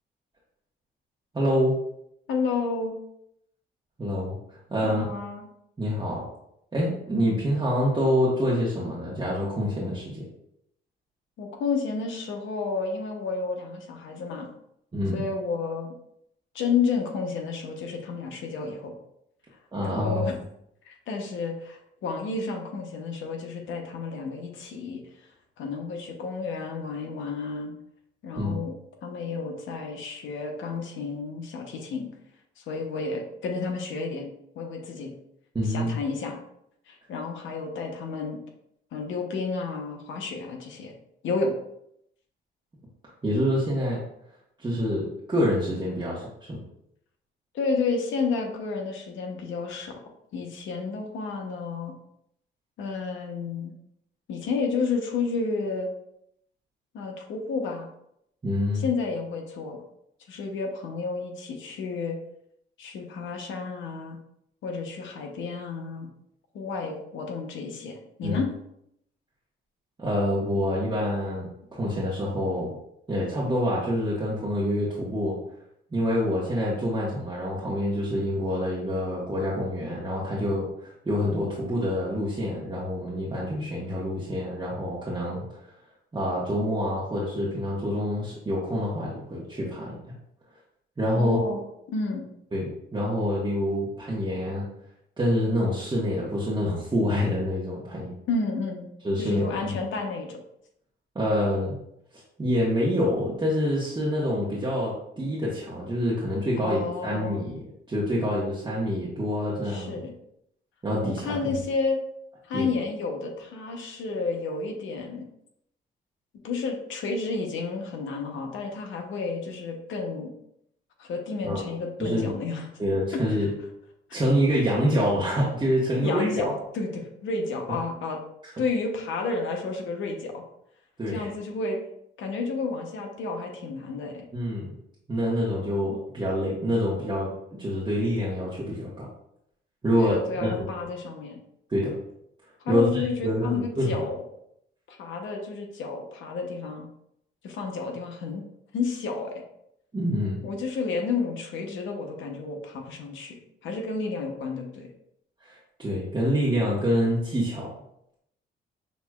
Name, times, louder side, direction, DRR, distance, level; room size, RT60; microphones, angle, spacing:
voice 1, 1.3-1.7 4.0-4.3 4.7-5.0 5.8-6.2 6.7-10.2 14.9-15.2 19.7-20.2 28.4-28.6 35.5-35.9 43.2-44.0 44.6-46.2 46.5-46.6 58.4-58.9 68.2-68.4 70.0-72.7 73.1-75.4 75.9-85.4 86.1-89.9 91.0-91.4 92.5-94.6 95.2-98.1 99.0-99.8 101.1-101.8 102.4-110.0 110.8-111.5 112.5-112.7 121.4-121.6 122.0-122.2 122.8-123.5 124.1-126.5 128.4-128.5 131.0-131.3 134.3-134.7 135.1-137.3 137.6-139.1 139.8-140.1 140.4-140.7 141.7-141.9 142.7-143.9 149.9-150.4 155.4-157.7, equal, 20° right, -7 dB, 1.2 m, -26 dB
voice 2, 2.3-3.0 4.8-5.4 11.4-14.5 15.1-15.9 16.5-18.9 19.8-20.3 20.8-25.0 25.6-27.7 28.2-28.7 29.0-32.1 32.6-34.3 34.6-35.1 35.6-36.4 36.9-38.4 38.9-40.9 41.2-41.5 47.5-50.0 50.3-51.9 52.8-53.7 54.3-55.9 56.9-57.9 58.7-59.8 60.3-62.2 62.8-64.2 64.6-66.1 66.5-68.5 91.2-91.6 91.9-92.3 98.3-98.9 99.2-100.4 106.6-107.4 109.6-110.1 111.0-112.0 112.5-115.2 116.4-120.3 121.0-122.7 123.1-123.5 126.0-128.2 128.6-130.4 131.1-131.8 132.2-134.3 139.9-141.4 142.6-144.2 144.9-146.9 147.4-148.4 148.7-149.4 150.4-154.9, left 4 dB, 75° left, 2 dB, 0.9 m, -31 dB
6.2 x 3.0 x 2.4 m, 0.76 s
cardioid pair, 90°, 20 cm